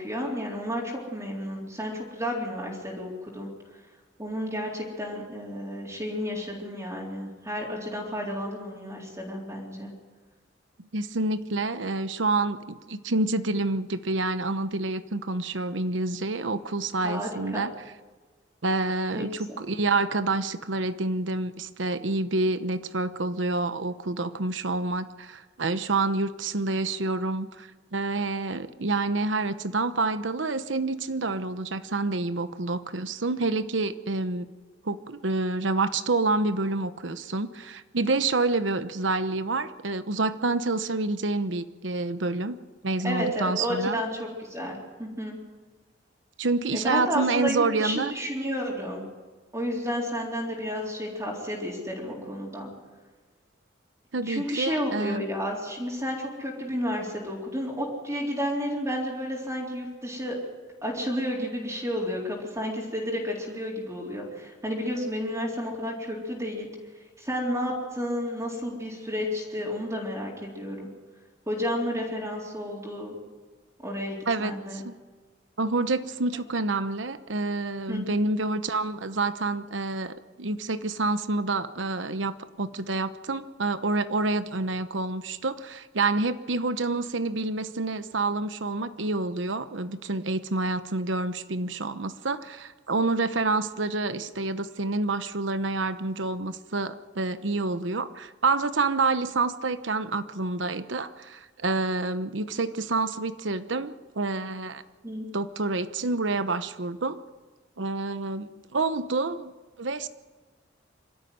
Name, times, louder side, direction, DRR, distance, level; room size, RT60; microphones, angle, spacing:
voice 1, 0.0-3.5 4.2-9.9 17.0-17.7 19.1-19.6 43.0-45.4 46.7-49.1 49.5-52.7 54.3-60.4 60.8-66.7 67.2-70.9 71.5-73.2 73.8-74.8 77.9-78.0 105.0-105.2, equal, 15° right, -3 dB, 3.9 m, -31 dB
voice 2, 10.9-17.7 18.6-34.5 34.8-42.6 42.8-44.0 46.4-48.1 54.1-55.3 74.3-75.0 75.6-104.8 105.3-107.2 107.8-109.5 109.8-110.1, right 3 dB, 80° right, 11 dB, 1.0 m, -28 dB
25.5 x 13.0 x 9.5 m, 1.3 s
head